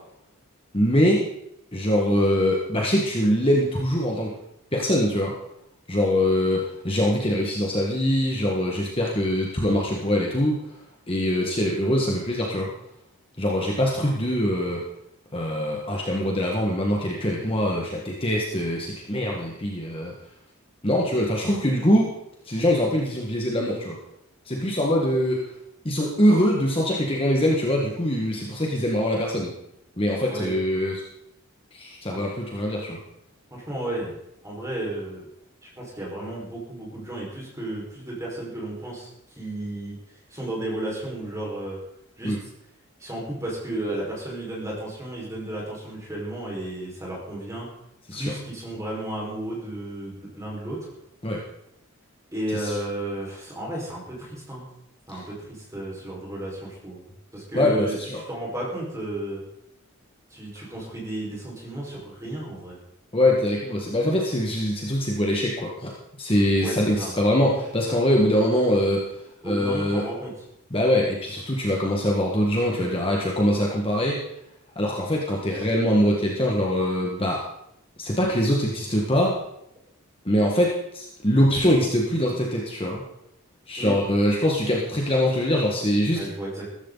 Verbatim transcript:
Mais, genre, euh, bah, je sais que tu l'aimes toujours en tant que personne, tu vois. Genre, euh, j'ai envie qu'elle réussisse dans sa vie, genre, euh, j'espère que tout va marcher pour elle et tout. Et euh, si elle est heureuse, ça me fait plaisir, tu vois. Genre, j'ai pas ce truc de. Euh, euh, ah, j'étais amoureux d'elle avant, mais maintenant qu'elle est plus avec moi, euh, je la déteste, euh, c'est que merde, et puis. Euh... Non, tu vois, enfin, je trouve que du coup, ces gens, ils ont un peu une vision biaisée de l'amour, tu vois. C'est plus en mode. Euh, ils sont heureux de sentir que quelqu'un les aime, tu vois, du coup, euh, c'est pour ça qu'ils aiment vraiment la personne. Mais en fait, Ouais. euh, ça veut un peu tout rien dire, tu vois. Franchement, ouais. En vrai, euh, je pense qu'il y a vraiment beaucoup, beaucoup de gens et plus que plus de personnes que l'on pense qui sont dans des relations où genre euh, juste Mm. ils sont en couple parce que euh, la personne lui donne de l'attention, ils se donnent de l'attention mutuellement et ça leur convient. C'est sûr. Plus qu'ils sont vraiment amoureux de, de l'un de l'autre. Ouais. Et C'est sûr. euh, en vrai, c'est un peu triste, hein. C'est un peu triste euh, ce genre de relation, je trouve. Parce que Ouais, ouais, c'est tu sûr. t'en rends pas compte, euh, tu, tu construis des, des sentiments sur rien en vrai. Ouais, t'es avec moi. C'est- bah, en fait, c'est c'est- c'est tout, c'est voie l'échec, quoi. C'est, Ouais, ça c'est n'existe pas ça. vraiment. Parce qu'en vrai, au bout d'un moment, euh, Au bout d'un moment, tu t'en euh, rends compte. bah ouais, et puis surtout, tu vas commencer à voir d'autres gens, tu vas dire, ah, tu vas commencer à comparer. Alors qu'en fait, quand t'es réellement amoureux de quelqu'un, genre, euh, bah, c'est pas que les autres n'existent pas, mais en fait, l'option n'existe plus dans ta tête, tu vois. Mm. Genre, euh, je pense que tu captes très clairement ce que je veux dire, genre, c'est juste, Ouais, je vois exact.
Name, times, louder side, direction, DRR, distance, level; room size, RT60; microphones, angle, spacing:
voice 1, 0.7-1.2 1.7-4.3 4.7-5.3 5.9-10.6 11.1-12.7 13.4-14.8 15.3-20.1 20.8-22.2 22.5-24.0 24.5-25.5 25.8-29.5 30.0-31.0 31.7-33.0 42.2-42.4 48.1-48.3 51.2-51.4 52.5-52.7 57.5-58.2 63.1-65.9 66.2-69.0 69.4-70.1 70.7-74.2 74.7-77.4 78.0-79.4 80.2-83.0 83.7-86.2, equal, 25° left, -2 dB, 1.7 m, -23 dB
voice 2, 33.5-34.1 34.4-35.2 35.6-39.1 39.4-40.0 40.3-41.8 42.2-42.5 43.0-47.7 48.1-50.8 52.3-54.7 55.1-57.0 57.3-58.0 58.3-59.5 60.3-62.8 66.6-67.1 69.4-70.3 83.8-83.9 86.1-86.7, right 1 dB, 15° right, -4 dB, 5.1 m, -33 dB
15.0 x 14.5 x 4.1 m, 0.80 s
head